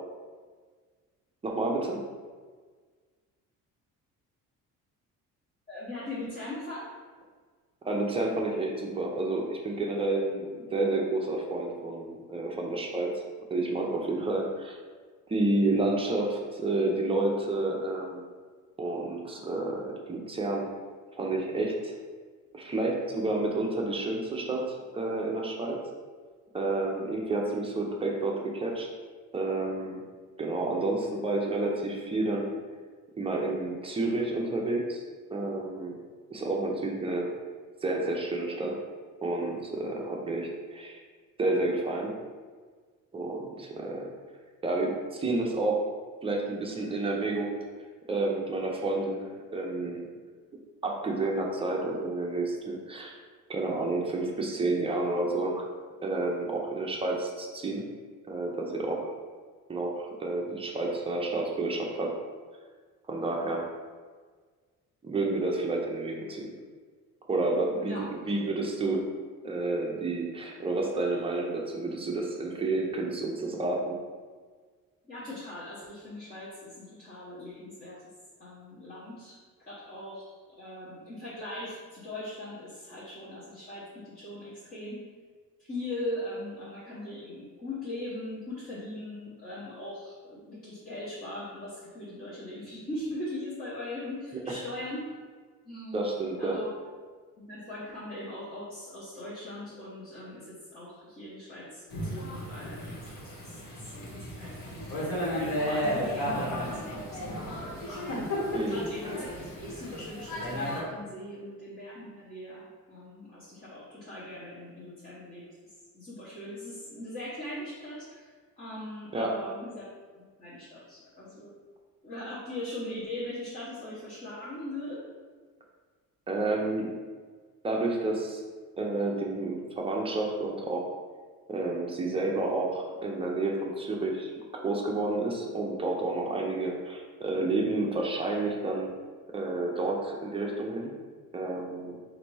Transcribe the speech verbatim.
Nochmal bitte? Wie hat dir Luzern gefallen? Ja, Luzern fand ich echt super. Also ich bin generell ein sehr, sehr großer Freund von, äh, von der Schweiz. Also ich mag auf jeden Fall die Landschaft, äh, die Leute ähm, und äh, Luzern fand ich echt vielleicht sogar mitunter die schönste Stadt äh, in der Schweiz. Ähm, irgendwie hat sie mich so direkt dort gecatcht. Ähm, genau, ansonsten war ich relativ viel dann immer in Zürich unterwegs. Ähm, ist auch natürlich eine sehr, sehr schöne Stadt und äh, hat mir echt sehr, sehr gefallen. Und äh, ja, wir ziehen das auch vielleicht ein bisschen in Erwägung äh, mit meiner Freundin in abgesehener Zeit, also in den nächsten, keine Ahnung, fünf bis zehn Jahren oder so, ähm, auch in die Schweiz zu ziehen, äh, dass sie auch noch äh, die Schweizer Staatsbürgerschaft hat. Von daher würden wir das vielleicht in Erwägung ziehen. Oder aber wie, Ja. wie würdest du äh, die, oder was ist deine Meinung dazu? Würdest du das empfehlen? Könntest du uns das raten? Ja, total. Also ich finde, die Schweiz ist ein total lebenswertes ähm, Land. Gerade auch ähm, im Vergleich zu Deutschland ist halt schon, also die Schweiz bietet schon extrem viel. Ähm, also man kann hier gut leben, gut verdienen, ähm, auch wirklich Geld sparen, was gefühlt in Deutschland irgendwie nicht möglich ist bei euren Steuern. Mm, Das stimmt, ja. Also mein Freund kam da eben auch aus, aus Deutschland und ähm, ist jetzt auch hier in die Schweiz gezogen, weil er gesagt hat, das, das lohnt sich halt irgendwie. Vor allem wegen den Einnahmen auch sehr. Und Mhm. gerade eben hat es halt super schöne Städte mit Wannsee und den Bergen in der Nähe. Ähm, also ich habe auch total gerne in, in Luzern gelebt. Es ist super schön. Es ist eine sehr kleine Stadt, ähm, Ja. aber eine sehr kleine Stadt. Also habt ihr schon eine Idee, welche Stadt es euch verschlagen würde? Ähm, Dadurch, dass äh, die Verwandtschaft und auch ähm, sie selber auch in der Nähe von Zürich groß geworden ist und dort auch noch einige äh, leben, wahrscheinlich dann äh, dort in die Richtung hin. Ähm,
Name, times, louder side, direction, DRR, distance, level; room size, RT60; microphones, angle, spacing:
voice 1, 1.4-2.0 7.8-13.2 13.5-14.8 15.3-18.2 18.8-20.7 21.2-21.9 22.5-25.8 26.5-28.9 29.3-30.0 30.4-32.5 33.2-35.0 35.3-36.0 36.3-37.3 37.8-38.8 39.2-41.0 41.4-42.1 43.1-44.1 44.6-44.9 45.2-45.9 46.2-47.6 48.1-50.0 50.8-53.1 53.5-55.6 56.0-57.8 58.3-59.1 59.7-62.1 63.1-63.6 65.0-66.5 67.3-69.1 69.4-74.0 95.9-96.6 108.5-108.8 119.1-119.4 126.3-126.9 127.6-128.4 128.8-130.9 131.5-138.9 139.3-140.9 141.3-142.0, right 2 dB, 15° right, -1 dB, 0.5 m, -30 dB
voice 2, 5.7-6.9 67.8-68.1 75.0-78.0 78.4-85.0 85.7-95.1 95.6-96.1 96.4-96.7 97.4-102.8 103.2-107.5 107.9-109.3 109.6-115.4 115.9-118.3 118.6-119.8 120.1-121.5 122.0-125.0, left 1 dB, 25° left, -9 dB, 0.9 m, -40 dB
Thunder / Rain, 101.9-110.8, equal, 90° left, 1.5 m, -33 dB
4.2 x 2.6 x 4.6 m, 1.5 s
cardioid pair, 175°, 33 cm